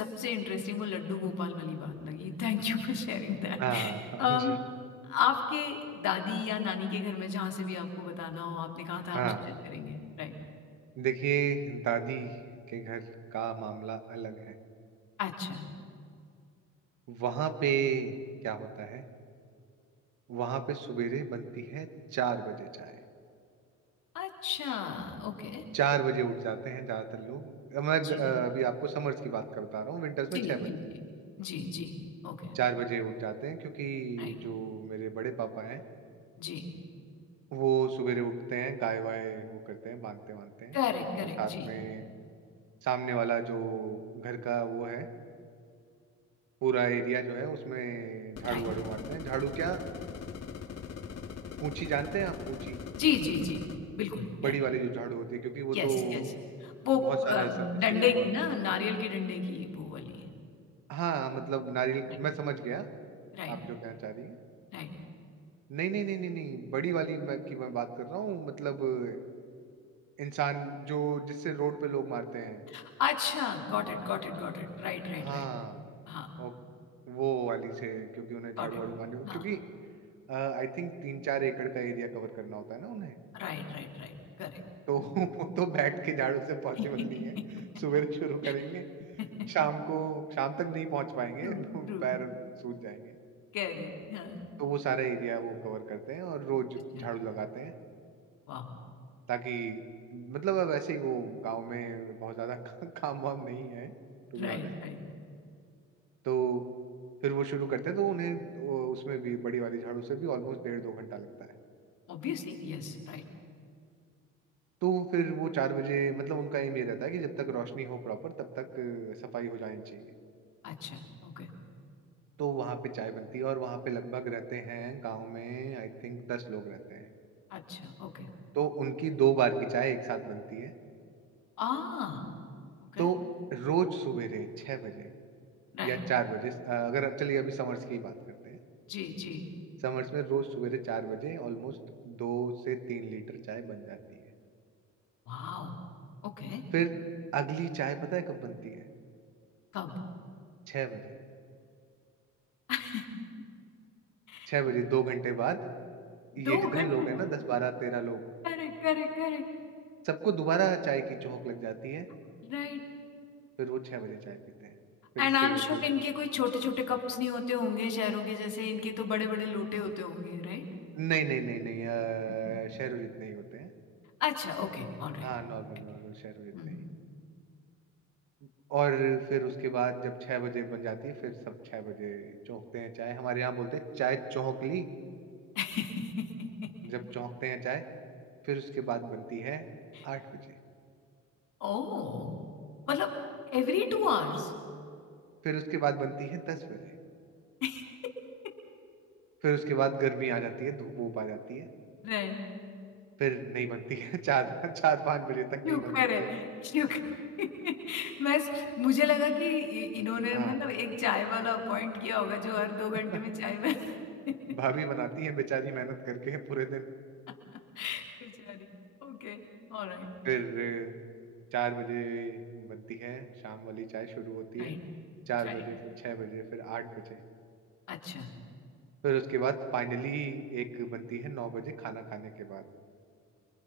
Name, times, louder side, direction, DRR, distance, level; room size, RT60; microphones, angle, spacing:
voice 1, 0.0-3.9 4.2-4.6 5.1-10.3 15.2-15.7 24.1-25.6 28.0-28.2 30.3-30.9 31.4-32.5 34.2-34.3 36.4-36.7 40.7-41.7 48.4-48.6 53.0-53.6 53.9-54.5 55.7-56.2 56.6-60.3 62.1-62.2 63.3-63.6 64.7-64.9 72.7-75.5 76.1-76.3 78.6-78.8 79.2-79.4 83.3-84.6 85.0-85.1 86.8-87.0 88.4-88.5 89.2-89.5 91.4-92.1 93.5-94.4 97.0-97.1 98.5-98.7 104.3-105.0 112.1-113.2 120.6-121.5 127.5-128.3 131.6-132.3 132.9-133.1 135.7-136.0 138.9-139.5 145.3-145.7 146.2-146.6 149.7-149.9 152.7-153.0 154.3-154.5 156.3-157.2 158.4-159.4 162.4-162.8 165.2-170.6 172.5-172.6 174.2-175.3 175.8-175.9 176.5-176.8 185.5-186.7 189.9-190.0 191.6-192.4 192.9-193.1 193.5-194.5 197.6-197.8 202.0-202.5 205.6-207.0 207.4-213.8 214.3-214.6 217.8-218.7 219.0-219.4 219.7-220.1 224.6-224.8 225.4-225.6 227.9-228.3, left 7 dB, 80° left, 3 dB, 3.4 m, -33 dB
voice 2, 3.6-4.5 9.1-9.4 11.0-12.4 12.7-14.5 17.1-18.1 18.4-19.0 20.3-23.0 25.7-30.7 32.5-35.8 37.5-40.8 41.4-42.1 42.8-45.1 46.6-49.8 51.6-52.8 54.4-56.4 57.0-57.5 57.9-58.9 60.9-62.9 63.5-64.3 65.7-69.2 70.2-72.6 75.2-75.8 76.4-76.5 77.1-79.6 80.3-83.2 84.9-87.3 87.8-88.8 89.5-92.3 92.6-93.2 94.6-97.7 99.3-99.8 100.1-103.9 104.3-104.7 106.2-106.6 107.2-111.3 114.8-120.1 122.4-127.1 128.5-130.7 133.0-133.2 133.5-135.1 135.8-138.1 138.4-138.6 139.8-141.8 142.1-144.0 146.7-146.9 147.3-148.8 150.7-151.1 154.5-155.6 156.4-158.2 160.0-162.1 163.6-164.7 165.2-165.8 171.0-173.7 175.2-176.8 178.7-181.4 181.7-184.9 186.8-187.8 188.4-189.7 190.0-190.2 195.4-196.9 199.4-201.7 203.2-206.3 210.3-210.6 214.5-216.9 220.2-220.9 221.5-224.8 225.3-227.2 229.0-232.7, right 8 dB, 80° right, 9 dB, 1.9 m, -33 dB
sound 1, 48.3-53.8, left 6 dB, 60° left, 2.5 m, -41 dB
29.0 x 24.5 x 5.8 m, 2.3 s
cardioid pair, 90°, 30 cm